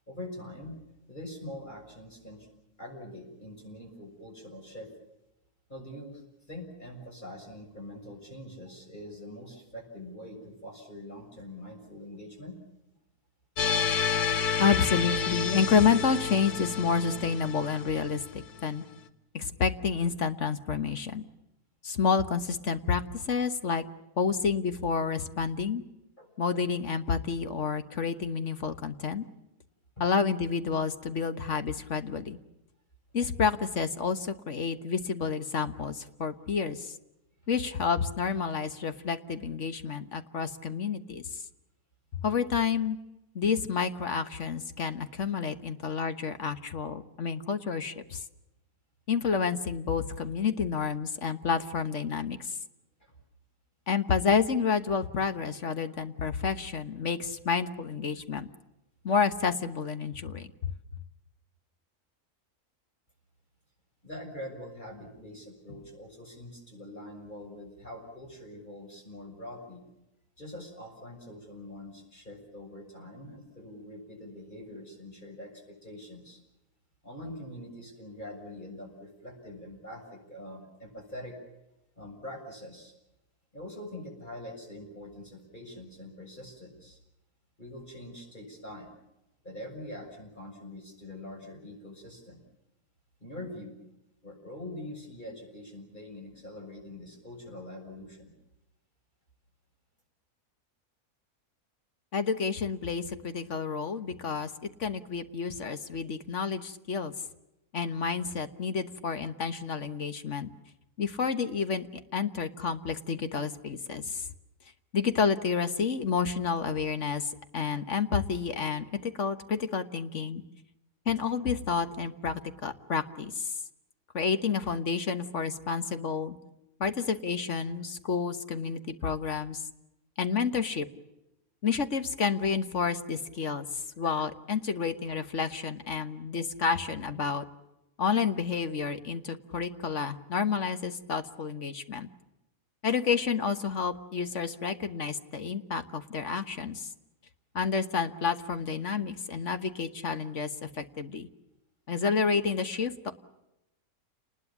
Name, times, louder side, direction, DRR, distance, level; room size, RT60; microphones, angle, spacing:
voice 1, 0.1-0.8 1.1-2.5 2.8-4.9 5.7-12.6 26.2-26.3 26.5-26.6 53.0-53.1 64.0-69.8 70.4-76.4 77.0-81.4 82.0-82.9 83.5-87.0 87.6-88.9 89.4-92.4 93.2-93.8 94.2-98.3, left 1 dB, 30° left, 1 dB, 7.0 m, -44 dB
sound 1, 13.6-18.7, left 6 dB, 85° left, 1.7 m, -30 dB
voice 2, 14.6-18.8 19.3-21.2 21.8-23.8 24.2-25.8 26.4-29.2 30.0-32.4 33.1-36.9 37.5-41.4 42.1-43.0 43.3-48.2 49.1-52.6 53.9-58.5 59.0-60.5 102.1-104.5 104.8-107.1 107.7-110.5 111.0-111.9 112.1-114.3 114.9-120.4 121.0-123.5 124.1-126.3 126.8-129.6 130.2-130.9 131.6-133.7 134.0-137.4 138.0-142.1 142.8-146.9 147.5-151.3 151.9-153.1, left 6 dB, 55° left, 10 dB, 1.5 m, -29 dB
29.5 x 20.0 x 7.3 m, 0.92 s
omnidirectional pair, 1.6 m